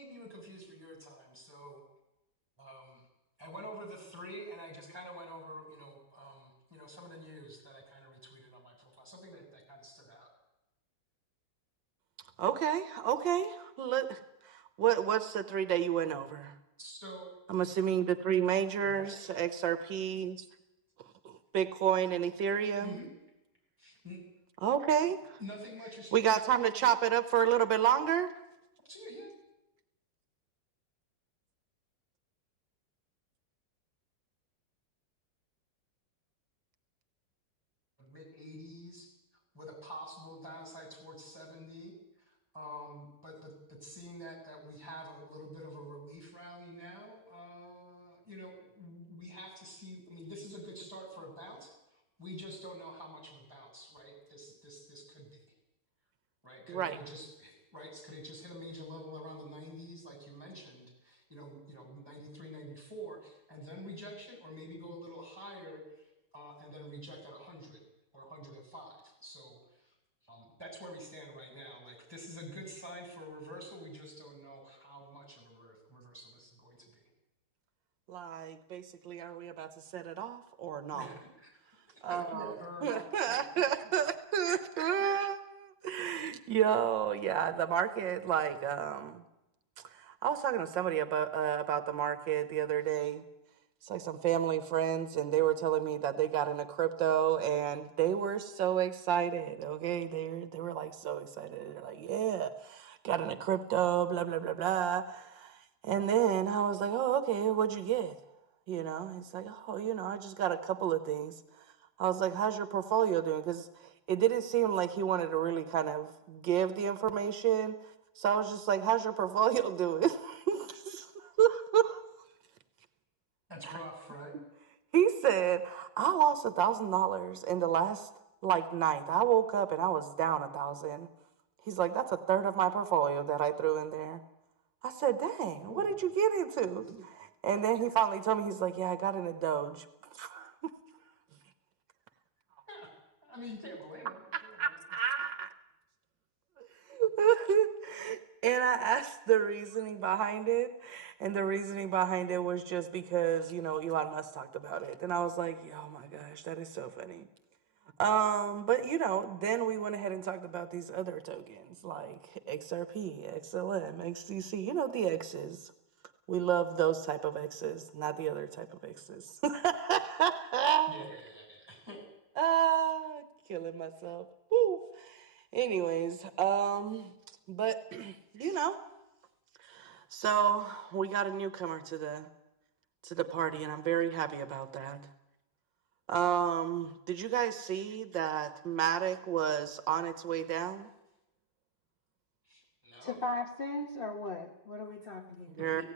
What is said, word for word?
You were confused for your time, so um, I went over the three, and I just kind of went over, you know, um, you know, some of the news that I kind of retweeted on my profile, something that, that kind of stood out. Okay, okay. Let, what what's the three that you went over? So I'm assuming the three majors, X R P, Bitcoin, and Ethereum. Mm-hmm. Okay. Nothing much. Is we got time to chop it up for a little bit longer. Yeah. mid eighties with a possible downside towards seventy. Um, but, but but seeing that that we have a little bit of a relief rally now, uh, you know, we have to see. I mean, this is a good start for a bounce. We just don't know how much of a bounce, right? This this this could be, right? Could right. It just right? Could it just hit a major level around the nineties, like you mentioned? You know, you know, ninety-three, ninety-four, and then rejection, or maybe go a little higher uh, and then reject at one hundred or one hundred five. So. Um, that's where we stand right now. Like, this is a good sign for a reversal. We just don't know how much of a re reversal this is going to be. Like, basically, are we about to set it off or not? um, Yo, yeah, the market, like, um, I was talking to somebody about, uh, about the market the other day. It's like some family friends, and they were telling me that they got into crypto, and they were so excited. Okay, they they were like so excited. They're like, yeah, got into crypto, blah blah blah blah. And then I was like, oh, okay, what'd you get? You know, it's like, oh, you know, I just got a couple of things. I was like, how's your portfolio doing? Because it didn't seem like he wanted to really kind of give the information. So I was just like, how's your portfolio doing? That's rough, right? He said, I lost a thousand dollars in the last like night. I woke up and I was down a thousand. He's like, that's a third of my portfolio that I threw in there. I said, dang, what did you get into? And then he finally told me, he's like, yeah, I got into Doge. I mean, you can't believe it. And I asked the reasoning behind it, and the reasoning behind it was just because, you know, Elon Musk talked about it. And I was like, oh my gosh, that is so funny. Um, but, you know, then we went ahead and talked about these other tokens like X R P, X L M, X T C, you know, the X's. We love those type of X's, not the other type of X's. uh, killing myself. Woo. Anyways, um... But, you know, so we got a newcomer to the to the party, and I'm very happy about that. Um, did you guys see that Matic was on its way down? No. To five cents or what? What are we talking about?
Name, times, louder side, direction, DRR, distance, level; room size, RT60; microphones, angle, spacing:
voice 1, 0.0-1.8 2.6-3.1 3.4-10.3 16.8-17.3 18.8-19.5 22.8-23.1 23.8-24.2 25.4-26.2 28.8-29.3 38.0-39.1 39.5-41.9 42.3-55.4 56.4-67.8 68.1-69.9 70.2-77.0 80.9-81.6 81.9-84.0 123.5-124.4 135.7-136.1 136.6-136.9 142.7-142.9 143.2-144.8 170.9-172.1 192.4-193.2 195.6-195.8, equal, 10° right, -1 dB, 7.9 m, -48 dB
voice 2, 12.4-14.2 14.5-16.5 17.5-20.5 21.3-23.0 24.6-25.2 26.1-28.3 56.7-57.0 78.1-81.1 82.0-82.5 82.8-89.2 89.8-93.2 93.8-105.6 105.8-108.2 108.7-111.3 112.0-113.7 114.1-117.8 118.2-122.0 124.9-128.1 128.4-131.1 131.7-134.2 134.8-136.8 137.4-139.9 140.2-140.7 144.3-145.5 146.6-157.3 158.0-165.6 166.3-171.0 172.4-174.3 174.5-177.1 177.5-178.8 179.6-182.3 183.0-185.0 186.1-190.9 195.6-195.8, right 9 dB, 85° right, 10 dB, 1.6 m, -31 dB
voice 3, 193.0-195.8, left 2 dB, 35° left, 3 dB, 1.3 m, -38 dB
16.5 x 16.5 x 9.6 m, 0.91 s
omnidirectional pair, 2.0 m